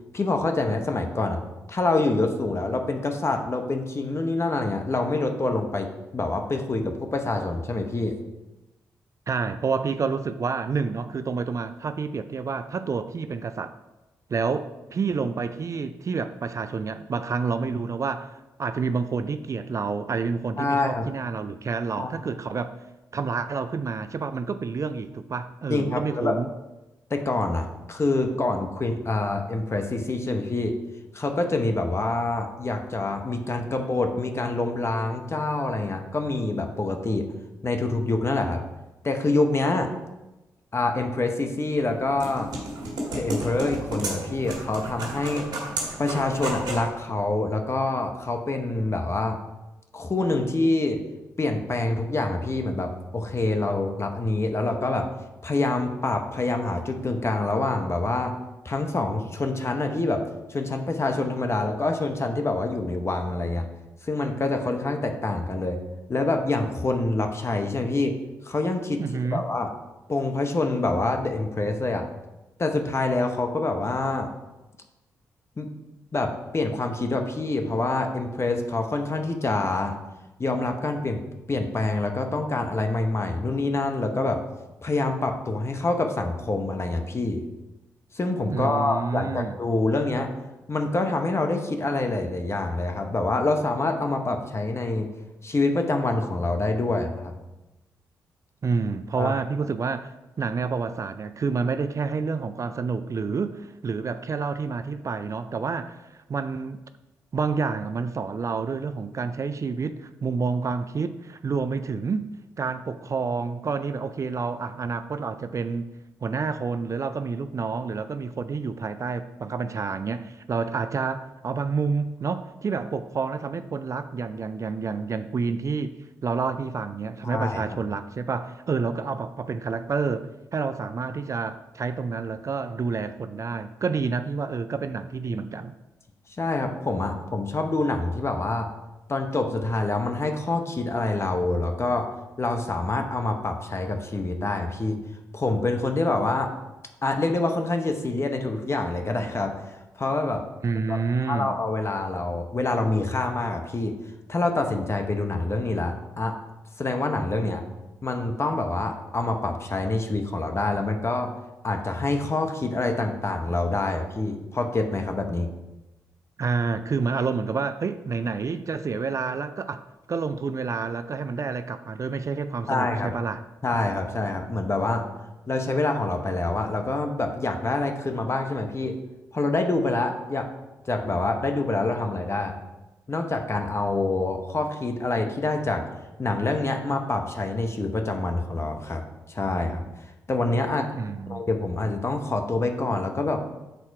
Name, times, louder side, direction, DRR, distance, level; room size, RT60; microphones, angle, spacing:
voice 1, 0.1-1.4 1.7-8.1 20.6-21.1 22.0-22.1 25.7-26.3 27.1-30.7 31.1-37.2 37.6-38.6 39.0-39.9 40.7-42.5 43.1-45.4 46.0-49.4 49.9-51.0 51.4-55.1 55.4-58.3 58.6-60.2 60.5-63.7 64.0-65.8 66.1-68.1 68.4-69.0 69.3-69.7 70.1-72.1 72.6-74.3 75.6-75.7 76.1-79.9 80.4-81.2 81.5-84.4 84.8-87.4 88.1-90.3 90.7-95.1 95.4-97.3 99.2-99.4 127.2-127.6 136.4-138.7 139.1-142.1 142.4-145.0 145.3-146.5 147.0-149.6 150.0-150.4 150.9-151.0 151.3-153.9 154.3-156.4 156.8-157.6 158.0-161.3 161.6-165.5 172.7-173.1 173.6-175.0 175.5-178.9 179.3-180.5 180.9-182.6 183.1-185.8 186.2-189.0 189.3-189.8 190.3-190.9 191.3-193.4, left 2 dB, 35° left, 5 dB, 1.0 m, -26 dB
voice 2, 9.3-13.7 14.3-22.7 23.1-26.5 69.0-69.4 88.5-89.5 98.6-100.1 100.4-106.8 107.3-112.3 112.6-115.9 116.2-125.9 126.2-135.7 150.6-151.6 166.4-169.8 170.1-173.4 190.9-191.4, right 5 dB, 45° right, 12 dB, 0.4 m, -29 dB
sound 1, 41.7-46.9, right 1 dB, 70° right, 1.6 m, -32 dB
6.8 x 4.2 x 4.7 m, 1.0 s
hypercardioid pair, 40°, 8 cm